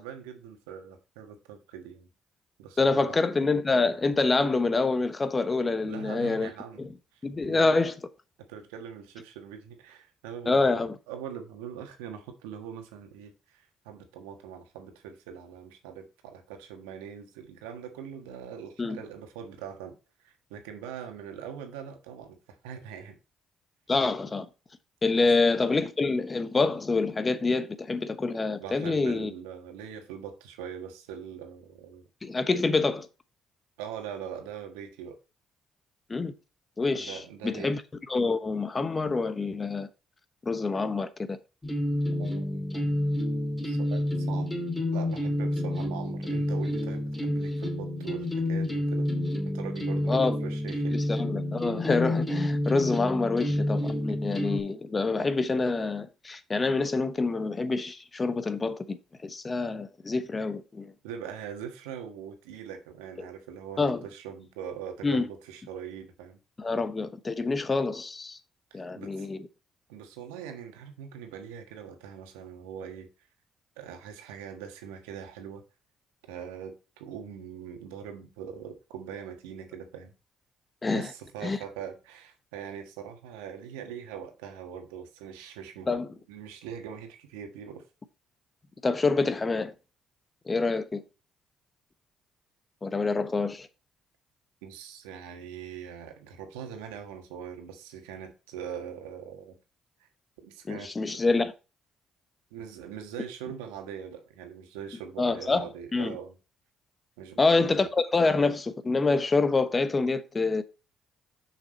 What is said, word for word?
تعبان جدا في حكاية الطبخ دي يعني. بس ده انا الحمد فكرت ان انت انت اللي عامله من اول من الخطوه الاولى لا أنا للنهايه أنا اللي يعني. عامله. اه قشطه. أنت بتكلم الشيف شربيني. أنا اه يا عم. أول اللي بعمله آخري أنا أحط اللي هو مثلا إيه، حبة طماطم على حبة فلفل على مش عارف على كاتشب مايونيز الكلام ده كله، ده الحاجة مم. الإضافات بتاعتي أنا. لكن بقى من الأول ده لأ طبعا استحالة يعني. صعب صعب. بس ال- طب ليك في ال- البط والحاجات ديت بتحب تاكلها بحب بتاكلي؟ ال- ليا في البط شوية بس ال اكيد في البيت اكتر. اه لا لا لا، ده بيتي بقى. مم. ده وش ده بتحب بيتي. تاكله محمر ولا رز معمر كده؟ آه، سؤال صعب. لا بحب بصراحة المعمر. انت قول لي طيب، بتحب ليك في البط والحكايات وكده؟ انت راجل برضه من اه كفر الشيخ يعني. لسه اقول لك اه رز معمر وش طبعا يعني. ما ما بحبش انا، يعني انا من الناس اللي ممكن ما بحبش شوربه البط دي، بحسها زفره قوي يعني. بتبقى زفرة وتقيلة كمان، عارف اللي هو انت اه. بتشرب آه، امم تجلط في الشرايين فاهم. يا رب ما تعجبنيش خالص بس يعني. بس والله يعني انت عارف ممكن يبقى ليها كده وقتها مثلا هو ايه، آه، عايز حاجة دسمة كده حلوة، ت- تقوم ضارب آه، كوباية متينة كده فاهم. بس ف ف ف يعني بصراحة ليها ليها وقتها برضه، بس مش مش طب مش ليها جماهير كتير دي برضه. طب شوربه الحمام ايه رايك فيها ولا ما جربتهاش؟ بص يعني جربتها زمان أوي وأنا صغير، بس كانت آه، بس مش كانت مش زي اللحم. مش مش زي الشوربة العادية، لأ يعني مش زي الشوربة اه اللي هي صح. العادية امم اه. مش اه انت بتبقى تاكل الطاهر نفسه، انما الشوربه بتاعتهم ديت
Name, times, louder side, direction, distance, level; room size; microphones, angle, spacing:
voice 1, 0.0-2.1 2.6-3.2 5.8-6.8 7.1-7.2 7.5-7.9 8.5-19.9 20.2-22.4 22.6-23.2 25.2-25.3 28.6-32.0 33.8-35.2 37.0-37.7 42.2-43.0 43.6-44.5 44.9-49.1 49.4-50.9 61.0-66.4 68.7-69.3 69.9-73.1 73.8-75.6 76.3-80.1 80.9-85.9 86.3-87.9 94.6-99.6 100.4-101.3 102.5-106.4 107.2-107.9, right 8 dB, 90° right, 1.5 m, -42 dB
voice 2, 2.8-6.5 6.8-6.9 7.2-7.9 10.5-10.9 18.8-19.0 23.9-24.5 25.0-29.3 32.2-33.1 36.1-36.3 36.8-37.8 38.1-39.9 40.4-41.4 50.1-50.4 50.9-59.0 59.2-60.9 63.2-63.3 63.8-64.0 65.0-65.3 66.6-68.4 68.7-69.4 80.8-81.1 81.4-81.6 85.9-86.1 88.8-89.7 90.5-91.0 92.8-93.7 100.7-101.5 105.2-105.6 105.9-106.2 107.4-110.6, left 3 dB, 30° left, 1.0 m, -26 dB
sound 1, 41.6-54.6, left 1 dB, 15° left, 2.4 m, -29 dB
6.5 x 6.1 x 4.3 m
hypercardioid pair, 55°, 0 cm